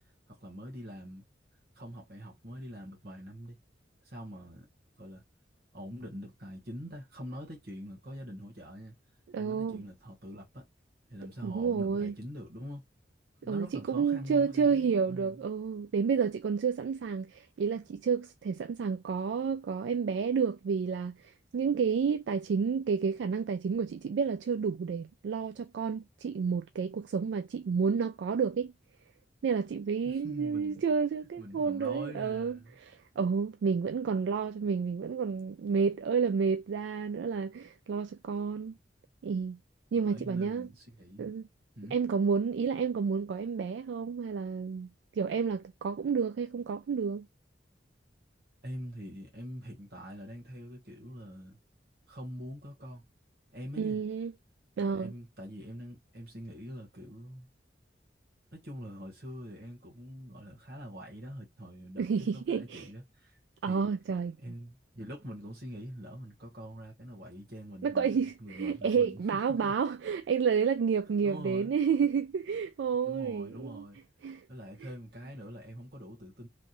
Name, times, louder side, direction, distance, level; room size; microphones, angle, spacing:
voice 1, 0.3-1.2 1.7-3.6 4.0-4.7 5.0-5.2 5.7-8.9 9.4-10.6 11.1-12.8 13.4-15.4 30.0-30.8 31.4-32.8 40.0-41.3 41.7-42.0 48.6-51.6 52.1-53.0 53.5-54.0 54.8-57.5 58.5-63.3 63.6-63.9 64.4-69.2 69.6-69.7 71.2-71.7 73.0-74.0 74.5-76.5, equal, 60° right, 1.6 m, -44 dB
voice 2, 9.3-9.8 11.4-12.1 13.4-28.7 29.4-38.8 39.2-39.6 39.9-40.7 41.2-41.5 41.9-47.3 53.8-54.3 54.8-55.1 62.0-62.9 63.6-64.3 67.8-73.8 74.2-74.5 74.8-74.9, right 6 dB, 80° right, 0.3 m, -30 dB
3.3 x 2.6 x 2.7 m
head